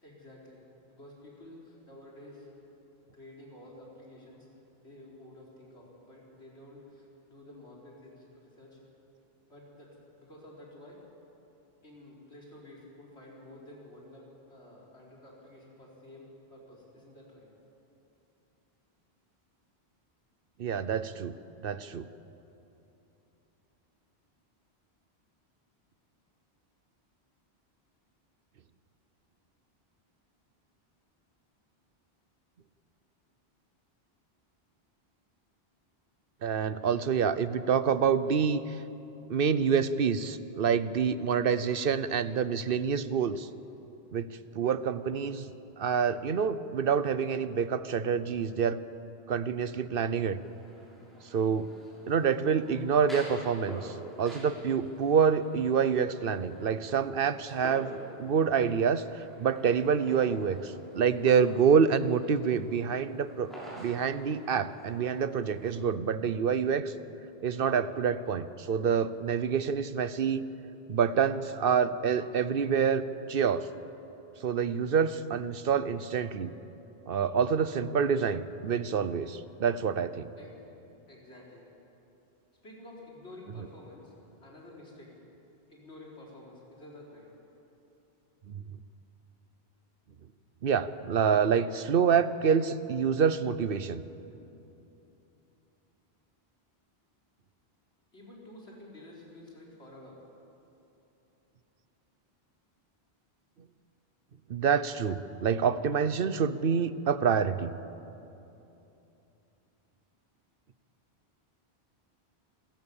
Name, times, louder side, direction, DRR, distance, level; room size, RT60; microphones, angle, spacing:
voice 1, 0.0-2.5 3.0-4.5 4.8-8.8 9.5-11.0 11.8-17.5 79.5-79.6 80.4-80.6 81.1-81.7 82.6-84.1 84.4-85.2 85.7-87.3 98.1-100.2, left 1 dB, 90° left, -4 dB, 4.9 m, -51 dB
voice 2, 20.6-21.3 21.6-22.1 36.4-38.8 39.3-43.5 44.1-45.5 45.8-48.8 49.3-50.4 51.3-51.7 52.1-63.5 63.8-66.9 67.4-70.4 70.9-73.7 74.4-76.5 77.1-80.3 88.5-88.6 90.6-94.1 104.5-107.7, right 6 dB, 60° right, 14 dB, 1.0 m, -27 dB
sound 1, 50.3-65.7, right 1 dB, ahead, 7.1 m, -48 dB
28.0 x 17.0 x 7.2 m, 2.9 s
omnidirectional pair, 1.1 m